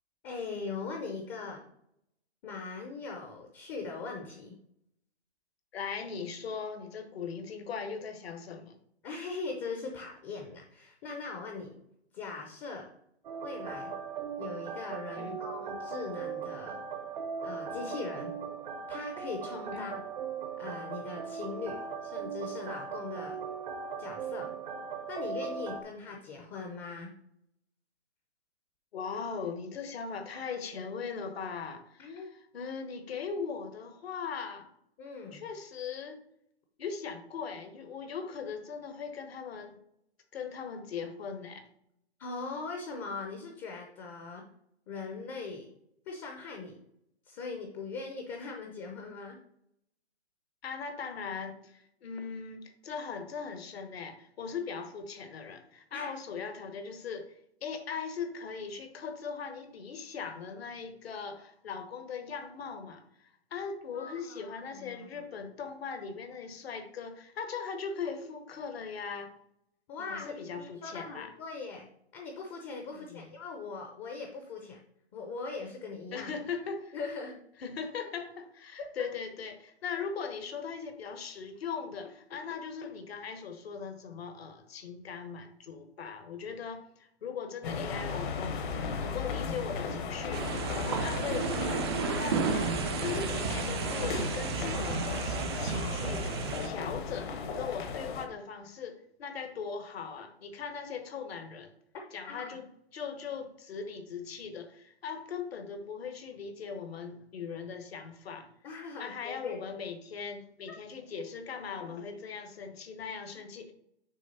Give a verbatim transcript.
哎，我问你一个蛮有趣的问题。来，你说，你这古灵精怪又在想什么？哎，真是讨厌呐！那那我问你，假设未来有一个人嗯工智能的呃机器人，它可以充当嗯呃你的情侣甚至是老公的角色，那你愿意跟他结婚吗？哇哦，你这想法太前卫了吧？嗯，你给我的话，嗯确实有想过诶，就我有可能真的会跟他们跟他们结婚呢。哦，为什么？你是觉得人类会伤害你，所以你不愿意跟他们结婚吗？啊，那当然，嗯，这很这很深诶，我是比较肤浅的人啊，我首要条件就是 A I 是可以去刻字化你理想的那一个老公的样貌嘛。啊，我很喜欢那些日本动漫里面那些帅哥，啊，这样他就可以复刻了呀。嗯我哇，是比较肤你你说的很浅啦。对耶！哎，你不肤浅，你不肤浅，因为嗯。我我也不肤浅，我我也是跟你一样。对对对，那如果你说到一些比较实用的啊，那就是你刚才所说的怎么呃情感满足吧。我觉得如果真的 A I 老公能够理解我的情绪，能够安慰我，那并且能够根据我的心情去调整跟我对话的方式，那该多好啊！你看那些臭男人讲话就就就直理直气的，他根本都不会去理解我们女人的想法，啊，还要我们对对每天每天去解释干嘛我们会这样生气那样生气，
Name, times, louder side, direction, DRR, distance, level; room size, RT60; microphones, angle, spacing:
voice 1, 0.2-1.6 2.4-4.5 9.0-11.8 12.1-12.9 13.4-13.9 14.4-16.8 17.4-18.3 18.9-19.9 20.6-23.4 24.0-24.5 25.1-27.1 32.0-32.3 35.0-35.4 42.2-44.4 44.9-45.7 46.1-46.8 47.2-49.4 55.9-56.1 63.9-65.2 69.9-71.9 72.1-74.8 75.1-76.4 76.9-77.4 78.8-78.9 93.1-93.2 102.3-102.5 108.6-109.6 110.7-110.8, left 4 dB, 15° left, 2 dB, 0.6 m, -40 dB
voice 2, 5.7-8.8 15.2-15.4 19.7-20.0 28.9-32.2 32.5-34.7 35.3-36.2 36.8-39.8 40.3-41.6 50.6-57.3 57.6-69.3 70.1-71.3 72.9-73.3 76.1-76.9 77.6-88.7 89.0-91.6 92.0-92.6 92.9-101.7 102.1-102.6 102.9-108.5 109.0-113.7, left 6 dB, 65° left, 7 dB, 1.3 m, -39 dB
sound 1, 13.2-25.8, right 6 dB, 50° right, 0.8 m, -39 dB
sound 2, 87.6-98.3, left 5 dB, 50° left, 1.0 m, -36 dB
sound 3, 90.3-96.7, right 6 dB, 25° right, 0.4 m, -33 dB
6.4 x 3.4 x 5.5 m, 0.74 s
hypercardioid pair, 145°, 33 cm